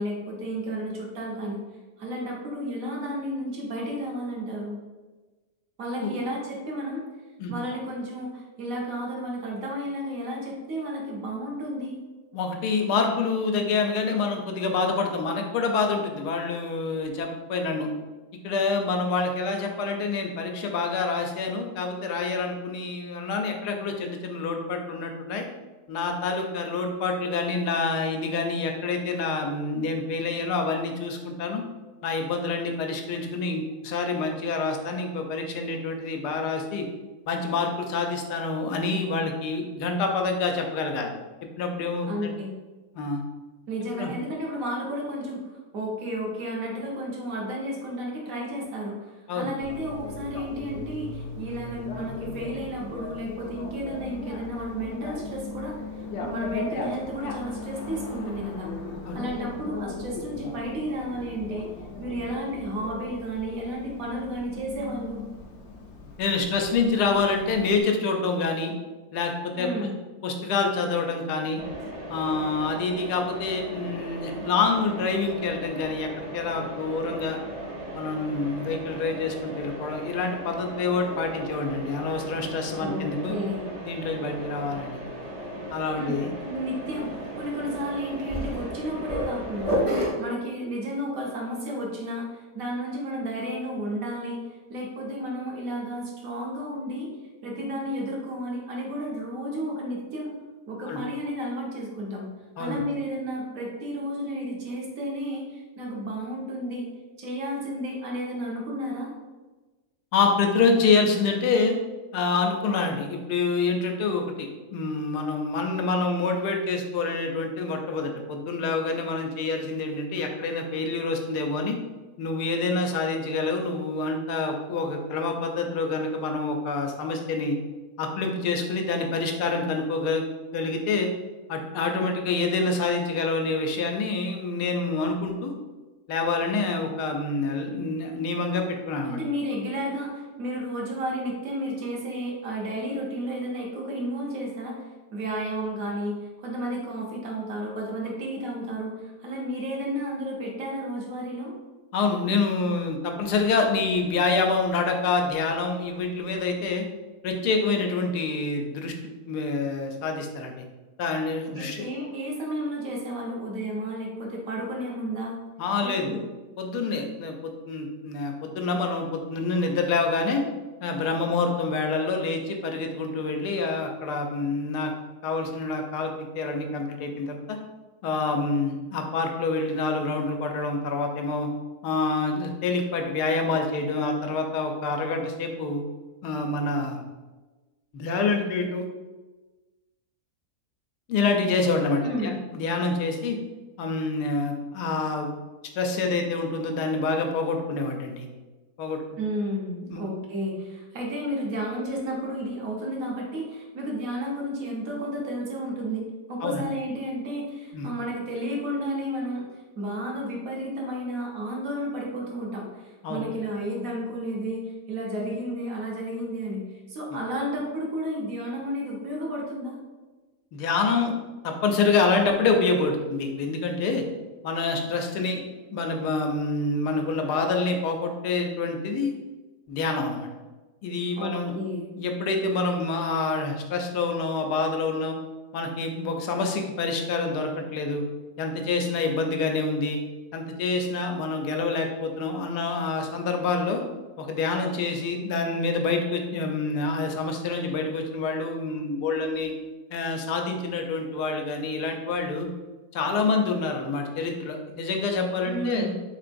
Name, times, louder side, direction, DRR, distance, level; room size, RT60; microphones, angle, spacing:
voice 1, 0.0-1.6 2.0-4.8 5.8-7.0 7.5-12.0 42.1-42.5 43.7-55.9 56.2-58.7 59.1-61.7 62.0-65.3 69.6-70.0 82.8-83.0 83.3-83.7 85.9-86.1 86.4-94.4 94.7-97.1 97.4-100.3 100.7-102.3 102.6-106.9 107.2-109.1 139.1-151.5 161.5-165.3 165.8-166.2 192.0-192.4 199.2-209.5 209.8-214.6 214.9-219.7 231.2-231.9 255.5-256.0, equal, 65° right, -1 dB, 1.2 m, -32 dB
voice 2, 12.3-17.9 18.4-25.5 25.9-31.6 32.0-36.9 37.3-41.1 41.6-42.3 43.0-43.2 43.9-44.1 49.3-49.5 59.1-59.2 66.2-68.7 69.1-69.9 70.2-71.6 72.1-77.4 77.9-83.4 83.8-85.0 85.7-86.3 100.9-101.0 102.6-102.8 110.1-111.8 112.1-121.8 122.2-127.6 128.0-130.2 130.5-131.1 131.5-135.5 136.1-139.2 151.9-156.8 157.2-158.9 159.3-160.6 161.0-161.8 165.6-166.2 166.6-170.4 170.8-174.9 175.2-177.6 178.0-181.5 181.8-185.8 186.2-187.0 187.9-188.9 191.1-193.4 193.8-195.3 195.8-198.3 198.8-199.0 199.9-200.0 206.4-206.6 207.7-207.9 213.0-213.2 220.5-221.1 221.4-224.0 224.4-225.4 225.7-229.1 229.7-230.3 230.8-231.5 232.0-235.2 235.5-238.0 238.4-240.0 240.3-243.8 244.2-249.5 249.9-252.5 252.9-255.9, left 4 dB, 85° left, 4 dB, 1.1 m, -27 dB
Bicycle, 49.6-67.8, left 3 dB, 65° left, 0.8 m, -38 dB
Mechanisms, 71.6-90.1, equal, 35° right, 0.5 m, -35 dB
3.7 x 3.5 x 2.5 m, 1.2 s
omnidirectional pair, 1.7 m